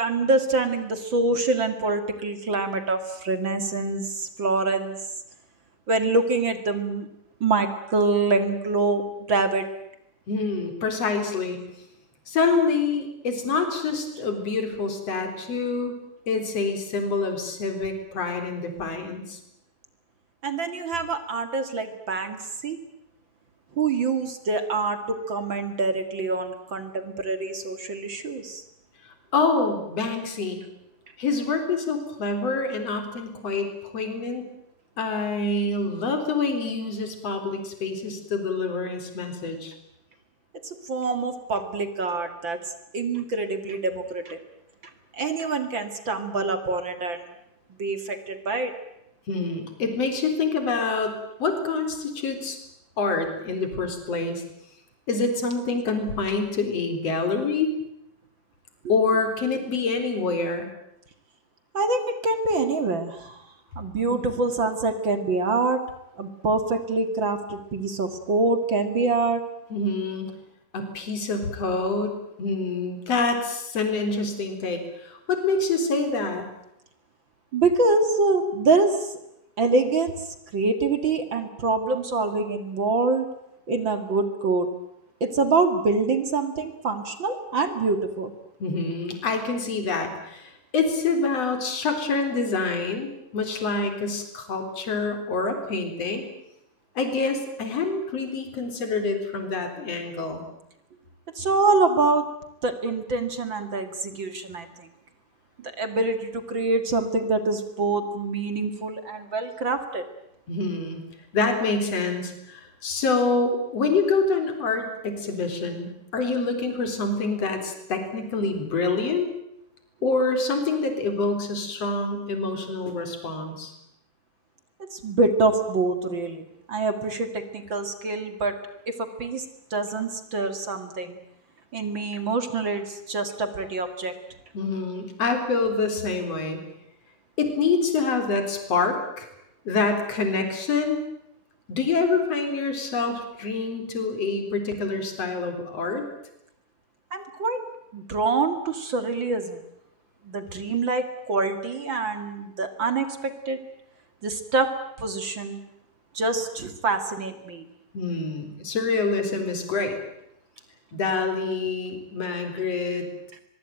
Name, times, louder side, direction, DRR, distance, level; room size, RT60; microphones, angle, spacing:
voice 1, 0.0-5.0 5.9-7.1 7.4-9.0 9.3-9.7 20.4-22.8 23.8-28.6 40.6-42.6 42.9-44.4 45.1-47.2 47.8-48.7 61.7-63.4 63.8-65.8 66.2-69.4 77.5-79.1 79.6-80.1 80.5-83.3 83.7-84.7 85.2-88.3 101.4-102.3 102.6-104.9 105.6-110.0 124.9-128.5 128.9-129.4 129.7-131.2 131.7-134.1 147.1-147.6 147.9-149.6 150.2-153.6 154.2-154.7 155.0-155.6 156.1-157.6, right 3 dB, 40° right, 9 dB, 2.5 m, -25 dB
voice 2, 10.3-11.6 12.3-15.9 16.3-19.4 29.0-30.6 31.2-34.4 35.0-39.7 49.3-52.6 53.0-54.4 55.1-57.7 58.9-60.7 64.1-64.2 69.7-70.3 70.7-76.5 88.6-96.3 97.0-100.4 110.5-111.0 111.3-119.3 120.0-123.7 134.5-136.6 137.4-139.3 139.6-141.0 141.7-146.0 157.9-160.0 160.9-163.1, left 4 dB, 50° left, 7 dB, 5.0 m, -26 dB
23.5 x 23.0 x 9.0 m, 0.82 s
omnidirectional pair, 3.7 m